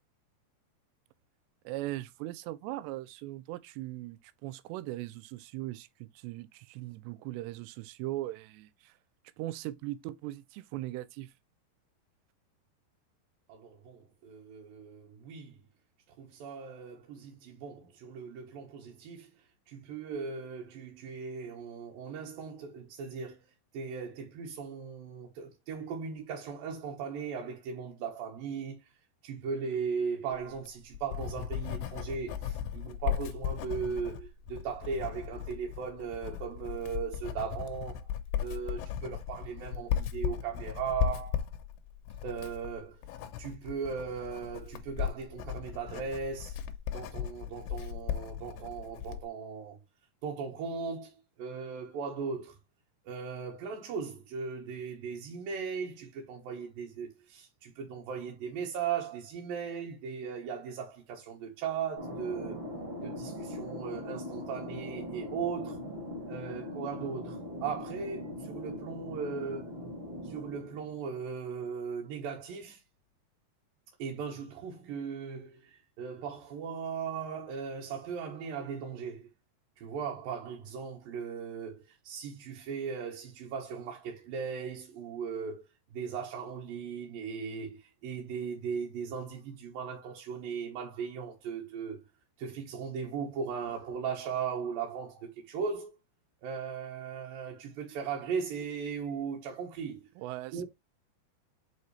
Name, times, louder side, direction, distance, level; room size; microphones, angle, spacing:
voice 1, 1.6-9.0 9.4-11.3 100.2-100.6, right 16 dB, 90° right, 2.8 m, -39 dB
voice 2, 13.5-15.6 16.2-19.3 19.7-28.9 29.2-38.1 38.4-41.4 42.2-43.0 43.4-46.6 46.9-49.8 50.2-52.6 53.0-62.6 63.0-65.8 66.3-69.7 70.2-72.8 74.0-79.3 79.8-85.6 85.9-92.0 92.4-95.9 96.4-100.0 100.5-100.6, right 6 dB, 65° right, 2.8 m, -38 dB
Writing, 30.5-49.3, left 9 dB, 85° left, 3.1 m, -36 dB
Thunder, 62.0-71.3, left 1 dB, 20° right, 2.3 m, -41 dB
8.1 x 4.6 x 3.2 m
omnidirectional pair, 4.9 m